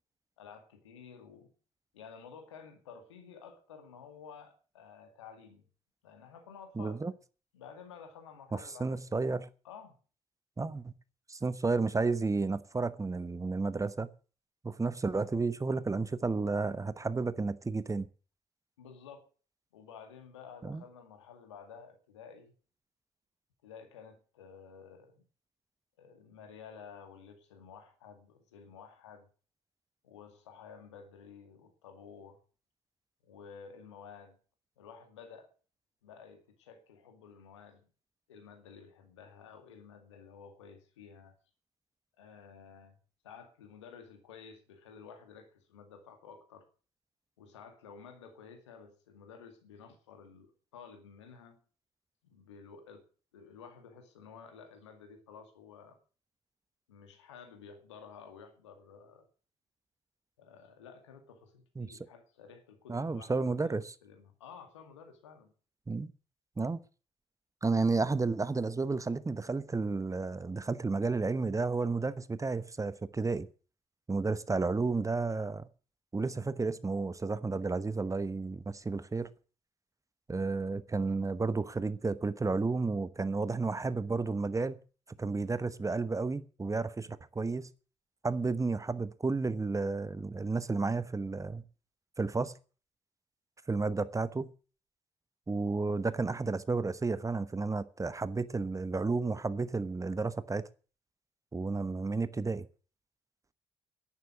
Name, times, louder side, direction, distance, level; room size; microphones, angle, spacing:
voice 1, 0.4-1.5 1.9-5.6 6.0-7.1 7.5-9.4 9.6-10.0 18.8-19.3 19.7-22.5 23.6-25.2 26.0-29.3 30.0-32.4 33.2-34.4 34.8-35.5 36.0-37.9 38.3-41.4 42.2-43.0 43.2-46.7 47.4-51.6 52.2-53.1 53.3-56.0 56.9-59.3 60.4-65.5, left 6 dB, 75° left, 2.1 m, -52 dB
voice 2, 6.8-7.1 8.5-9.5 10.6-10.9 11.3-14.1 14.6-18.1 20.6-20.8 61.8-62.0 62.9-63.9 65.9-66.1 66.6-66.8 67.6-73.5 74.1-75.7 76.1-79.3 80.3-84.8 85.2-87.1 87.3-87.7 88.2-91.6 92.2-92.6 93.7-94.5 95.5-100.6 101.5-102.7, right 3 dB, 20° right, 1.1 m, -32 dB
11.0 x 10.5 x 8.2 m
figure-of-eight pair, 40°, 15 cm